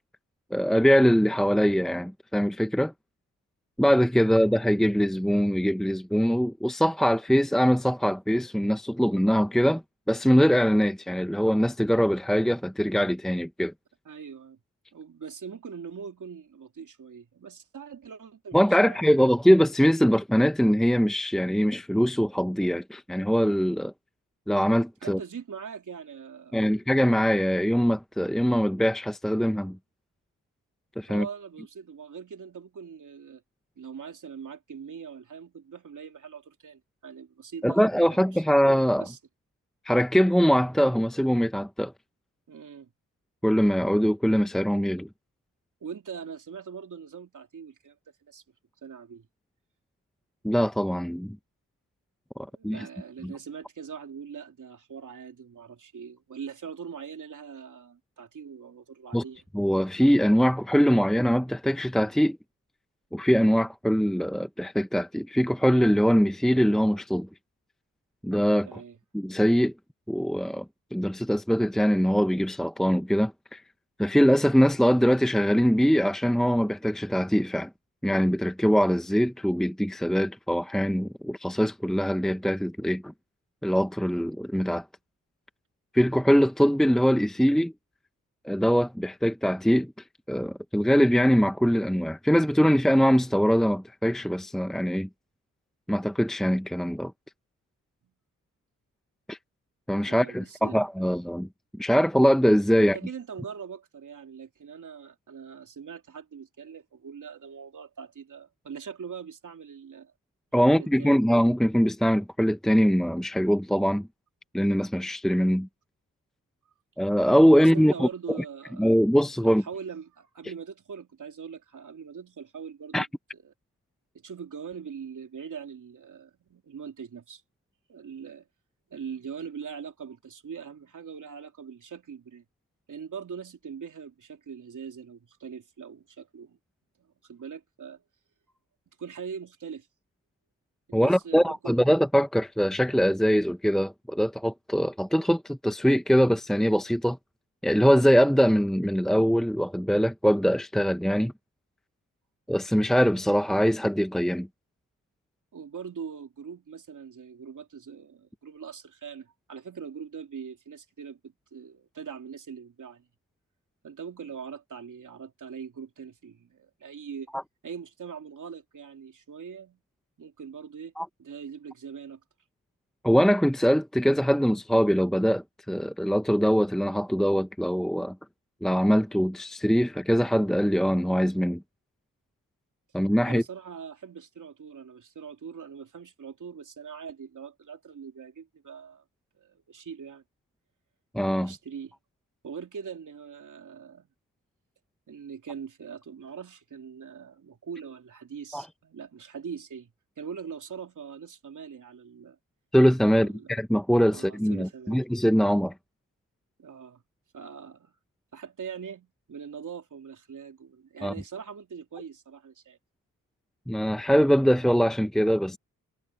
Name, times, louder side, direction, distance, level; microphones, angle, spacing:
voice 1, 0.5-2.9 3.8-9.8 10.1-13.7 18.5-23.9 24.5-25.2 26.5-29.8 31.0-31.3 37.6-39.1 39.8-41.9 43.4-45.1 50.4-51.4 52.4-52.9 53.2-53.3 59.1-59.2 59.5-62.4 63.1-67.3 68.2-68.8 69.1-69.7 70.1-70.7 70.9-73.6 74.0-77.7 78.0-83.1 83.6-84.8 85.9-87.7 88.4-89.9 90.3-95.1 95.9-97.1 99.3-99.4 99.9-101.5 101.8-103.0 110.5-114.1 114.5-115.7 117.0-118.1 118.8-119.7 122.9-123.1 140.9-147.2 147.6-151.3 152.5-154.5 167.3-167.4 171.0-171.1 173.0-178.2 178.6-181.6 182.9-183.4 191.1-191.5 198.5-198.6 202.7-205.7 211.0-211.1 213.7-215.6, equal, ahead, 1.0 m, -22 dB
voice 2, 14.0-14.6 14.9-18.6 18.8-19.3 25.0-26.8 31.1-33.4 33.8-37.8 38.1-38.6 39.0-39.2 42.5-42.9 45.8-48.0 48.3-48.4 48.8-49.3 52.5-59.4 68.6-69.0 100.0-100.8 102.7-110.1 110.7-111.2 117.7-118.9 119.4-123.0 123.3-123.5 124.1-127.4 127.9-128.5 128.9-132.4 132.9-136.6 137.0-138.0 139.0-139.9 140.9-141.8 155.5-163.1 163.8-167.3 167.6-169.8 170.2-170.9 171.2-172.2 183.2-189.0 189.3-190.2 191.4-191.9 192.4-194.1 195.1-199.9 200.2-202.4 203.1-203.6 204.1-205.0 206.6-207.0 207.3-207.9 208.3-212.8, right 7 dB, 65° right, 3.2 m, -42 dB
cardioid pair, 55°, 33 cm